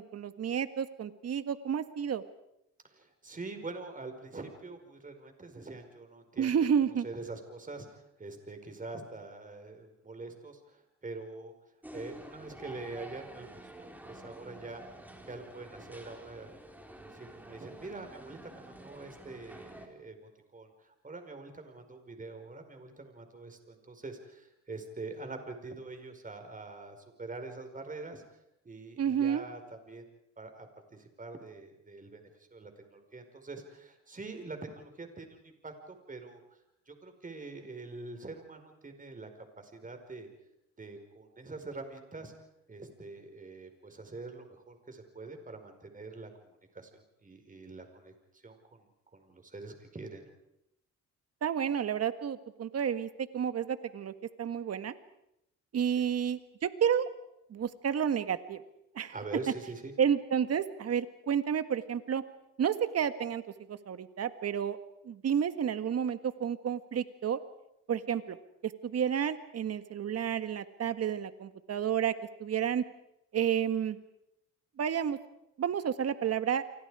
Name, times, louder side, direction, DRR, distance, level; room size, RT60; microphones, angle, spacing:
voice 1, 0.0-2.2 6.4-7.1 29.0-29.5 51.4-55.0 55.7-57.1 57.5-58.6 59.0-59.1 60.0-62.2 62.6-63.4 63.7-64.8 65.1-67.4 67.9-68.4 68.6-72.1 72.4-72.9 73.3-74.0 74.8-75.2 75.6-76.6, right 8 dB, 55° right, 11 dB, 1.7 m, -30 dB
voice 2, 2.8-6.5 7.0-11.5 11.9-14.8 15.3-16.5 17.0-28.2 28.7-30.1 30.4-36.4 36.9-39.3 39.6-40.3 40.8-42.3 42.7-46.3 46.7-48.1 48.4-50.2 56.0-56.1 59.1-59.9, right 3 dB, 25° right, 6 dB, 5.1 m, -44 dB
sound 1, 11.8-19.9, right 1 dB, 5° right, 4.4 m, -49 dB
30.0 x 24.5 x 5.0 m, 0.83 s
cardioid pair, 90°, 30 cm